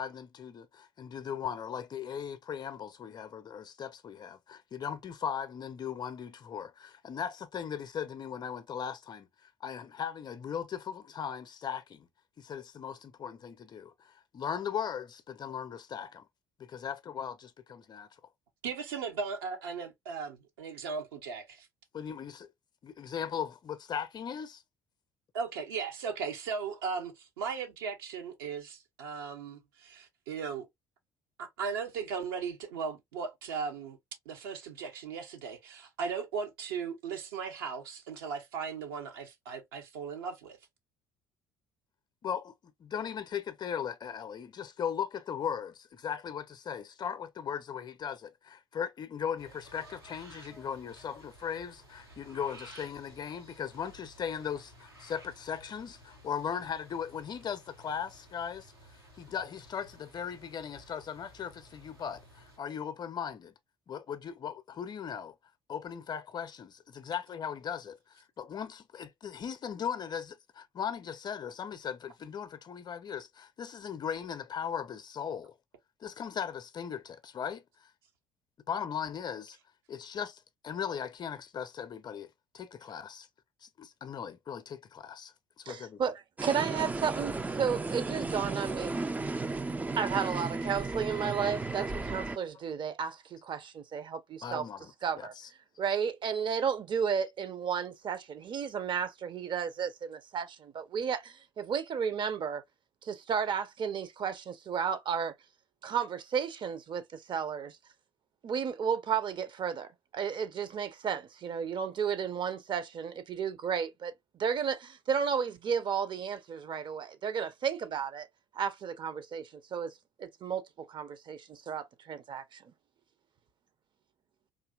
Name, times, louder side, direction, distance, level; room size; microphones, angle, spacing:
voice 1, 0.0-12.1 12.4-16.3 16.6-18.1 21.9-22.5 22.8-24.6 42.2-42.5 42.8-58.7 59.2-63.5 63.9-65.4 65.7-75.5 76.0-77.9 78.7-79.6 79.9-83.3 83.6-86.0 94.4-94.9 95.2-95.5, left 8 dB, 35° left, 0.6 m, -38 dB
voice 2, 18.6-21.7 25.3-30.7 31.4-34.0 34.3-40.6, right 5 dB, 70° right, 0.9 m, -37 dB
sound 1, 49.4-62.6, right 1 dB, 90° right, 1.3 m, -55 dB
voice 3, 85.7-86.1 86.4-88.9 90.0-94.6 95.0-95.3 95.8-102.6 103.0-105.3 105.8-107.8 108.4-118.3 118.5-119.9 120.2-122.4, right 7 dB, 40° right, 0.7 m, -33 dB
sound 2, 86.4-92.4, right 3 dB, 15° right, 0.4 m, -34 dB
3.8 x 2.8 x 2.3 m
figure-of-eight pair, 55°, 12 cm